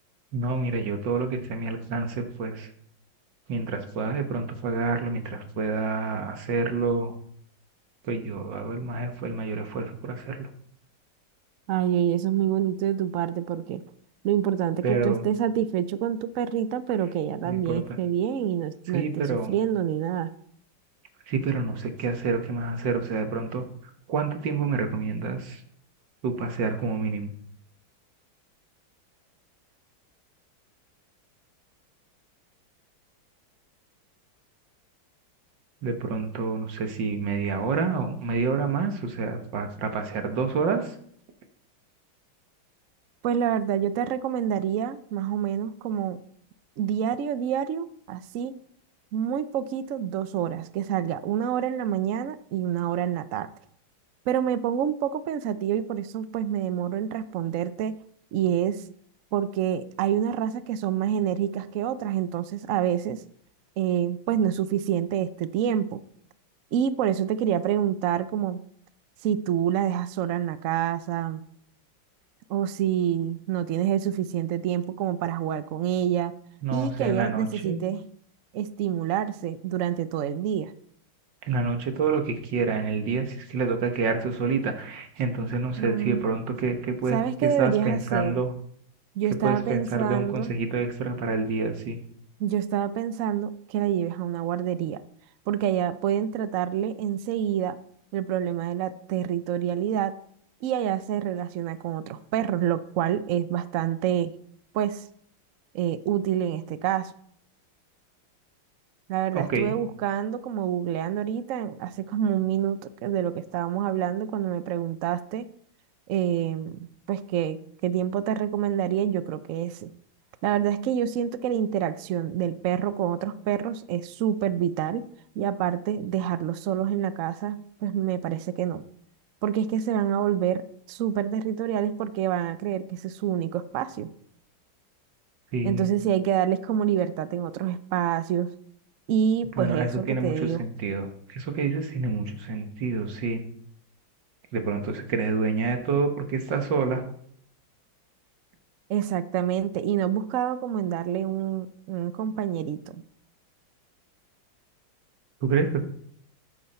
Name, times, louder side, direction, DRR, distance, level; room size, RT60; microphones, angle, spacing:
voice 1, 0.3-2.7 3.5-7.1 8.0-10.5 14.8-15.2 17.4-18.0 18.9-19.5 21.3-23.6 24.1-25.6 26.2-27.3 35.8-40.9 76.6-77.8 81.4-88.5 89.4-92.0 109.3-109.8 135.5-135.9 139.6-143.4 144.5-147.0 155.4-155.8, right 4 dB, 65° right, 6 dB, 2.0 m, -28 dB
voice 2, 11.7-13.8 14.2-20.3 43.2-46.2 46.8-48.5 49.1-53.5 54.3-57.9 58.3-58.8 59.3-63.2 63.8-66.0 66.7-68.6 69.2-71.4 72.5-76.3 76.7-78.0 78.5-80.7 85.8-86.2 87.1-88.4 89.2-90.5 92.4-95.0 95.5-97.8 98.1-100.1 100.6-104.3 104.7-105.0 105.7-107.1 109.1-115.5 116.1-119.9 120.4-125.0 125.4-128.8 129.4-130.6 130.9-134.1 135.6-138.5 139.1-140.6 148.9-152.9, right 10 dB, 85° right, 14 dB, 0.7 m, -27 dB
13.5 x 9.5 x 4.3 m, 0.65 s
omnidirectional pair, 2.2 m